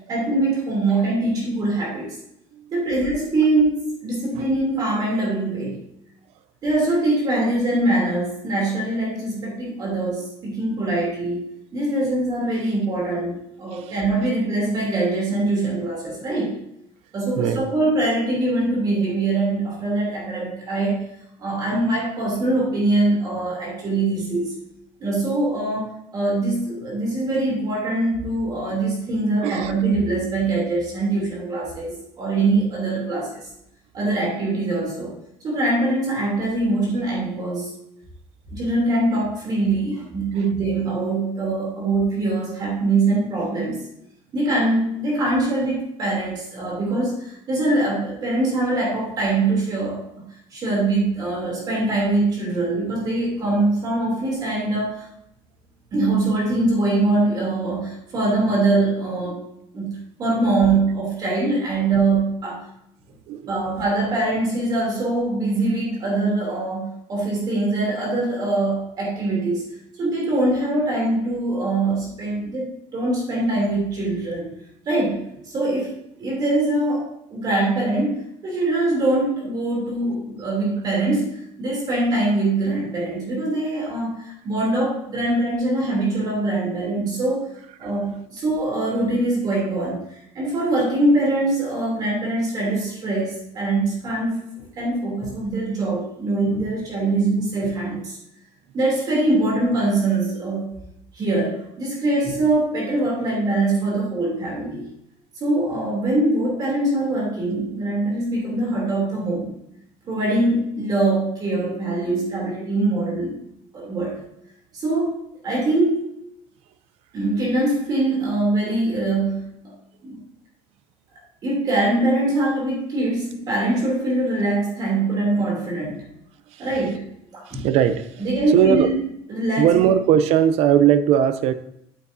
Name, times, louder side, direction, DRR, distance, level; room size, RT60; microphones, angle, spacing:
voice 1, 0.1-2.1 2.7-5.8 6.6-16.5 17.1-21.0 21.4-24.5 25.0-25.9 26.1-33.4 33.9-35.1 35.4-37.8 38.5-43.7 44.3-50.0 50.5-55.1 55.9-59.5 59.7-62.6 63.5-72.7 72.9-74.5 74.8-87.5 87.8-90.0 90.3-98.2 98.7-100.7 101.1-104.9 105.4-109.5 110.0-113.4 113.7-114.2 114.7-116.1 117.1-119.7 120.0-120.2 121.4-126.0 126.6-127.7 128.2-128.9 129.3-129.7, right 2 dB, 35° right, -3 dB, 3.1 m, -23 dB
voice 2, 29.4-29.7 63.3-63.5 87.8-87.9 126.5-126.6 127.5-128.1 128.5-128.9 129.6-131.5, right 9 dB, 70° right, 12 dB, 0.6 m, -19 dB
8.5 x 8.5 x 2.7 m, 0.77 s
cardioid pair, 165°, 11 cm